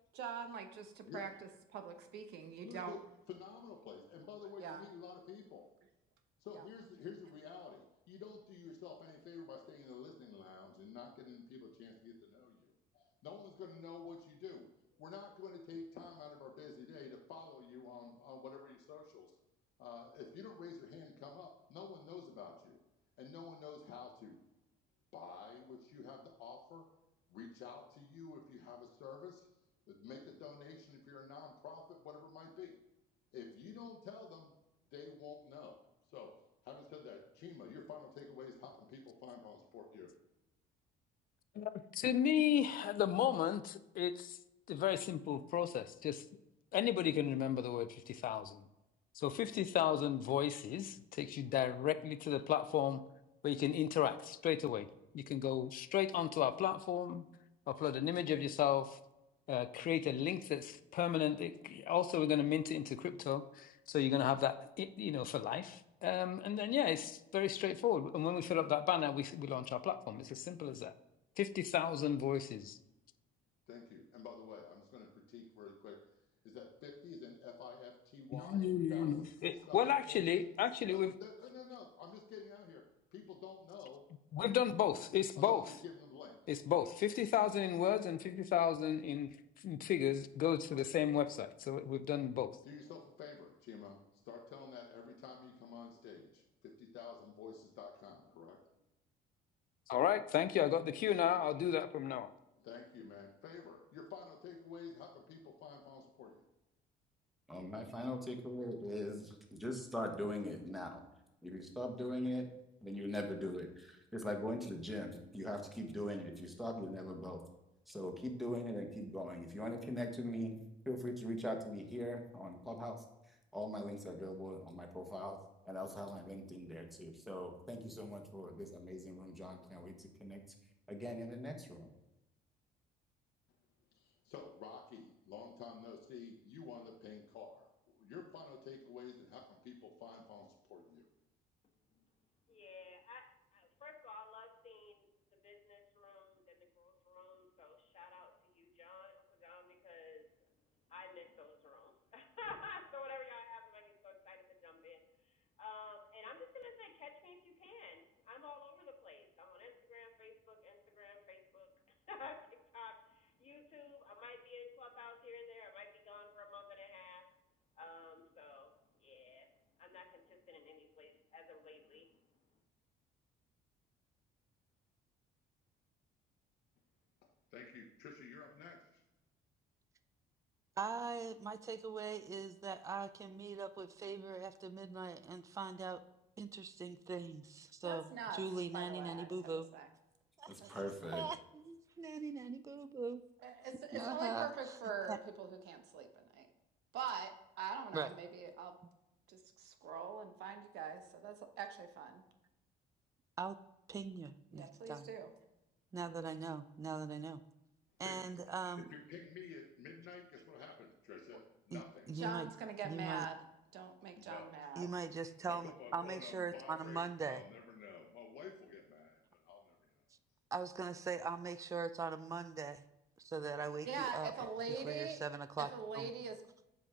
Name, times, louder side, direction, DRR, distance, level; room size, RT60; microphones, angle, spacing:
voice 1, 0.1-3.0 4.6-4.9 6.5-6.6 187.8-188.4 188.7-189.9 190.6-190.7 191.0-191.1 193.4-196.5 196.9-198.8 199.3-202.2 204.5-205.3 212.1-213.4 213.7-214.9 223.8-225.2 225.6-226.4, right 7 dB, 75° right, 8 dB, 1.0 m, -44 dB
voice 2, 2.6-3.0 3.3-5.7 6.4-14.7 14.9-19.4 19.8-22.8 23.2-24.4 25.1-26.9 27.3-29.5 29.9-32.8 33.3-34.5 34.9-35.8 36.1-36.3 36.6-40.1 73.7-76.0 76.4-80.4 80.9-82.9 83.1-84.0 85.4-85.6 85.8-86.5 92.6-98.6 102.5-106.4 133.9-141.1 177.5-179.0 208.0-208.3 208.6-212.1 214.2-214.6 215.2-220.0 223.6-223.7, left 6 dB, 80° left, 1 dB, 0.9 m, -51 dB
voice 3, 41.6-44.4 44.7-46.2 46.7-48.6 49.2-53.0 53.4-54.9 55.1-57.3 57.7-59.0 59.5-70.9 71.4-72.8 78.5-81.1 84.3-85.6 86.5-89.3 89.6-92.6 99.9-102.3, left 11 dB, 55° left, 14 dB, 0.5 m, -34 dB
voice 4, 107.5-111.0 111.4-112.5 112.8-117.4 117.9-120.6 120.8-125.4 125.6-130.4 130.9-131.9 190.5-191.3, left 1 dB, ahead, 2 dB, 1.4 m, -42 dB
voice 5, 142.5-145.1 145.4-150.3 150.9-155.0 155.6-161.7 162.1-162.4 162.7-167.2 167.8-168.7 169.0-169.5 169.8-172.1, left 5 dB, 40° left, 5 dB, 1.1 m, -53 dB
voice 6, 180.8-186.0 186.4-189.7 190.4-190.8 191.1-193.2 193.9-194.8 195.1-195.2 197.9-198.1 203.4-203.6 203.9-205.1 205.9-207.4 208.0-208.9 211.7-212.5 212.8-213.3 214.8-217.4 220.5-222.8 223.2-224.5 224.8-226.1, right 5 dB, 20° right, 13 dB, 0.4 m, -42 dB
7.6 x 5.2 x 3.6 m, 0.90 s
cardioid pair, 110°, 17 cm